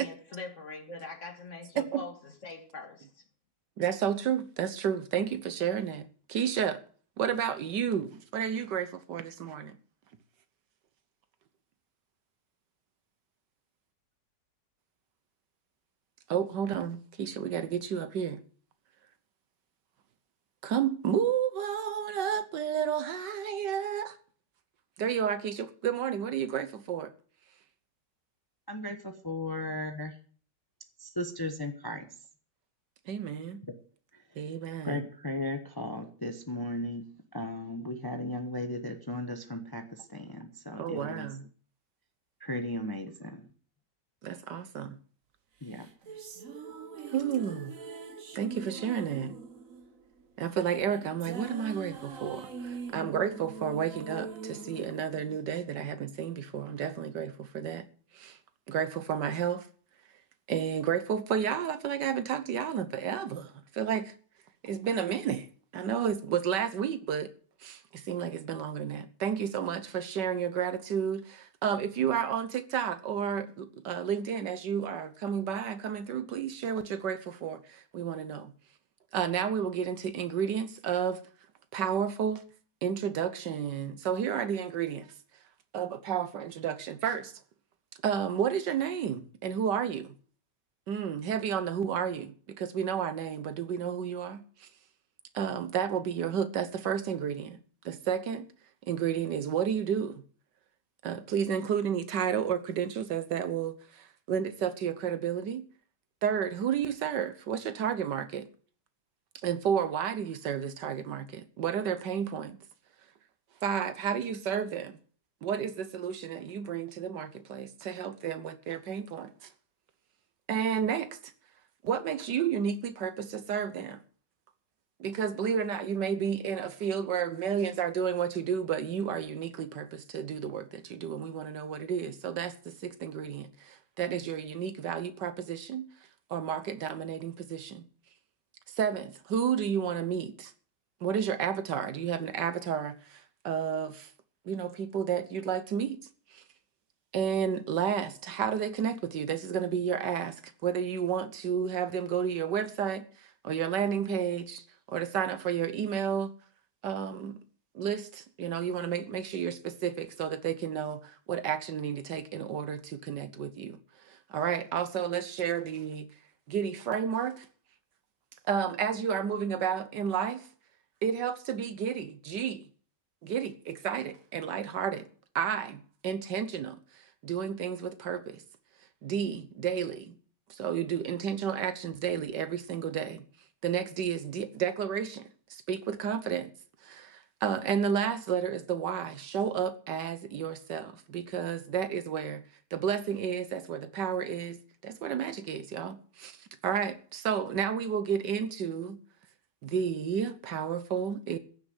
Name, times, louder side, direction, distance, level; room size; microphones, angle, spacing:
voice 1, 0.0-2.1 2.4-3.1, left 3 dB, 45° left, 2.1 m, -42 dB
voice 2, 3.8-6.8 7.2-9.8 16.3-18.4 20.6-24.2 25.0-27.1 33.1-33.6 34.4-35.1 40.8-41.5 44.2-45.0 47.1-47.7 48.3-49.4 50.4-57.9 58.1-58.4 58.7-59.7 60.5-64.1 64.6-65.5 65.7-67.3 67.6-78.5 79.1-81.2 81.7-82.4 82.8-85.1 85.7-87.3 88.0-90.1 90.9-94.7 95.3-97.6 97.8-98.5 98.8-100.2 101.0-105.6 106.2-108.5 109.4-112.6 113.6-115.0 115.4-119.5 120.5-121.2 121.8-124.0 125.0-135.9 136.3-137.9 138.7-140.5 141.0-144.1 144.4-146.0 146.3-146.4 147.1-156.3 156.8-157.4 157.7-163.8 164.0-166.1 166.5-167.5 168.5-170.5 171.0-172.7 173.2-175.1 175.3-178.4 179.0-180.1 180.5-183.2 183.6-186.5 186.8-192.4 192.7-199.0 199.6-201.4, right 8 dB, 75° right, 1.6 m, -31 dB
voice 3, 28.7-30.1 31.0-32.1 34.8-37.0 37.3-39.8 40.1-41.3 42.4-43.4 45.6-45.9, left 1 dB, 15° left, 0.9 m, -36 dB
sound 1, 45.7-56.1, right 5 dB, 50° right, 1.5 m, -43 dB
15.0 x 6.9 x 8.0 m
omnidirectional pair, 1.9 m